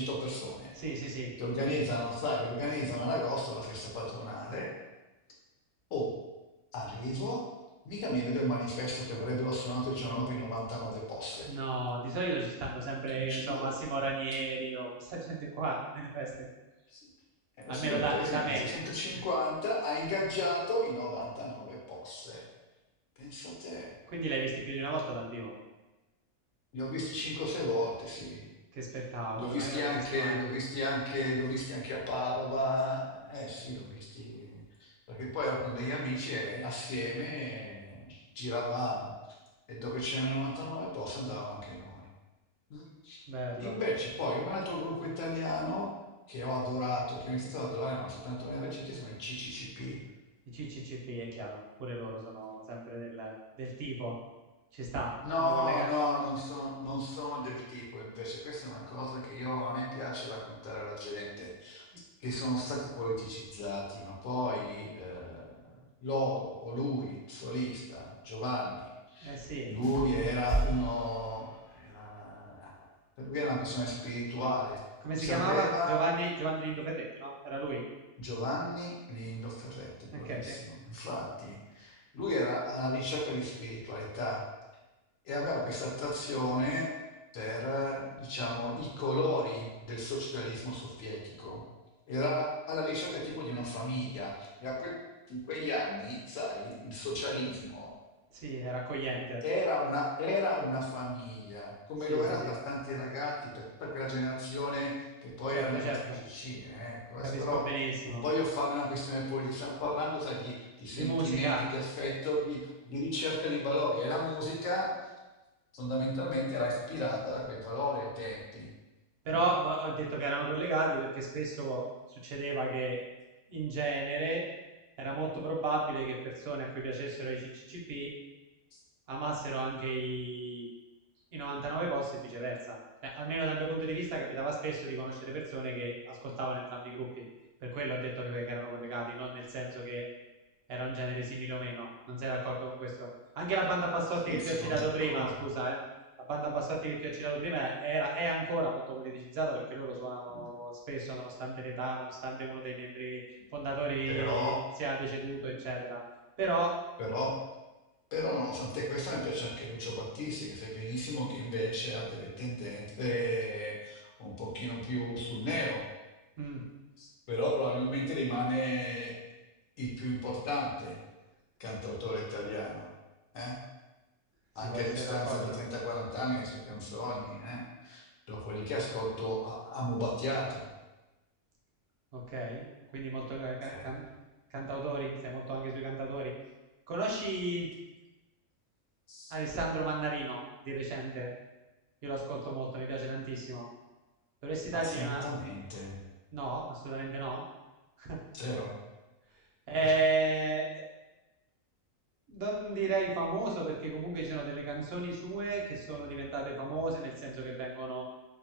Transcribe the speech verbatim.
persone sì, sì, sì. che organizzano, sai, che organizzano una costa, una festa patronale. Oh, arrivo, mica mi vedo il manifesto che avrebbero suonato il giorno dopo in novantanove poste. No, di solito ci stanno sempre so, Massimo Ranieri o questa gente qua nelle feste. Sì. Almeno da, da me. centocinquanta ha ingaggiato in novantanove poste. Pensa a te. Quindi l'hai visto più di una volta dal vivo? Li ho visti cinque o sei volte, sì. Che spettacolo. L'ho visti, eh, visti, anche, visti anche a Padova, eh sì, l'ho visti, perché poi con degli amici e assieme giravamo e dove c'erano novantanove posti andavamo anche noi. Bello. Invece poi un altro gruppo italiano che ho adorato, che ho iniziato ad adorare, ma soltanto nella recente, sono i C C C P. I C C C P è chiaro, pure loro sono sempre del, del tipo. Ci sta? No, no, non sono, non sono del tipo, invece questa è una cosa che io, a me piace raccontare alla gente, che sono stati politicizzati, ma poi eh, loro, o lui, il solista, Giovanni, eh sì. lui era uno, era, per lui era una persona spirituale. Come si chiamava? Aveva... Giovanni, Giovanni Lindo Ferretti, no? Era lui? Giovanni Lindo Ferretti, bravissimo. Okay. Infatti, lui era alla ricerca di spiritualità e aveva questa attrazione per, diciamo, i colori del socialismo sovietico. Era alla ricerca tipo di una famiglia e a que- in quegli anni, sai, il socialismo sì, era accogliente. Era una, era una famiglia, come sì, lo era sì. per tanti ragazzi, per, per quella generazione che poi era certo. vicina. Capisco benissimo. Voglio fare una questione politica, stiamo parlando sai, di, di sentimenti, di affetto, di, di ricerca di valori, e la musica fondamentalmente era ispirata da quei valori ai tempi. Però ho detto che erano collegati perché spesso succedeva che in genere era molto probabile che persone a cui piacessero i C C C P amassero anche i, i novantanove posti e viceversa. Eh, almeno dal mio punto di vista capitava spesso di conoscere persone che ascoltavano entrambi i gruppi, per quello ho detto che erano collegati, non nel senso che era un genere simile o meno. Non sei d'accordo con questo? Anche la banda Bassotti che ti ho citato prima, scusa, eh. La banda Bassotti che ti ho citato prima era, è ancora molto politicizzata perché loro suonano spesso nonostante l'età, nonostante uno dei membri fondatori però, sia deceduto, eccetera. Però, però, però nonostante questo mi piace anche Lucio Battisti, che sai benissimo che invece ha delle tendenze un pochino più sul nero, mm. però probabilmente rimane il più importante cantautore italiano, eh? Anche a distanza di trenta quaranta anni le sue canzoni, eh? Dopodiché ascolto Amo Battiato. Ok, quindi molto can- cantautori, sei molto anche sui cantatori. Conosci Alessandro Mannarino di recente? Io lo ascolto molto, mi piace tantissimo. Dovresti dargli una... Assolutamente. No, assolutamente no. Zero. Eh, non direi famoso perché comunque ci sono delle canzoni sue che sono diventate famose nel senso che vengono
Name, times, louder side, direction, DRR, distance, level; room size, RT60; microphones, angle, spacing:
voice 1, 0.0-0.8 1.4-4.7 5.9-6.1 6.7-7.4 7.8-11.5 13.1-13.7 16.9-17.1 17.6-22.4 23.2-24.0 26.7-28.4 29.3-39.1 39.7-42.1 42.7-43.2 43.6-45.9 46.3-50.0 55.2-61.8 62.2-65.5 66.0-69.4 69.7-72.9 73.2-74.8 75.2-76.0 78.2-84.4 85.2-86.9 87.3-91.6 92.1-94.9 95.3-97.9 99.4-104.9 105.2-107.6 108.0-115.1 115.7-118.7 119.3-119.4 144.3-145.5 150.3-150.4 154.1-154.6 157.0-157.3 158.1-165.9 167.0-169.2 169.8-171.0 171.6-172.9 173.3-173.6 174.6-180.7 183.7-184.0 189.1-189.3 194.7-196.0 198.3-198.7 199.8-199.9, left 1 dB, 70° left, -2 dB, 1.0 m, -34 dB
voice 2, 0.7-1.3 11.5-16.3 17.7-18.6 24.1-25.5 28.7-30.4 43.3-43.8 50.5-54.2 54.7-55.1 55.4-55.9 69.2-69.7 75.0-77.8 80.1-80.6 98.3-99.4 102.1-102.5 105.5-106.2 107.2-108.2 110.9-111.6 119.2-123.0 123.5-124.5 125.0-128.1 129.1-130.7 131.3-137.2 137.6-140.1 140.7-143.1 143.4-145.8 146.3-153.2 153.5-156.0 156.4-156.7 166.4-166.6 174.6-175.6 182.1-182.7 182.9-184.0 184.5-186.3 186.9-187.7 189.3-190.4 190.6-191.3 192.0-193.7 194.4-195.2 196.3-197.4 198.0-198.2 199.7-200.7 202.3-208.0, right 2 dB, 60° right, -1 dB, 0.7 m, -34 dB
sound 1, 69.8-72.0, right 2 dB, 50° left, 0.7 m, -34 dB
2.6 x 2.4 x 2.7 m, 1.1 s
omnidirectional pair, 1.4 m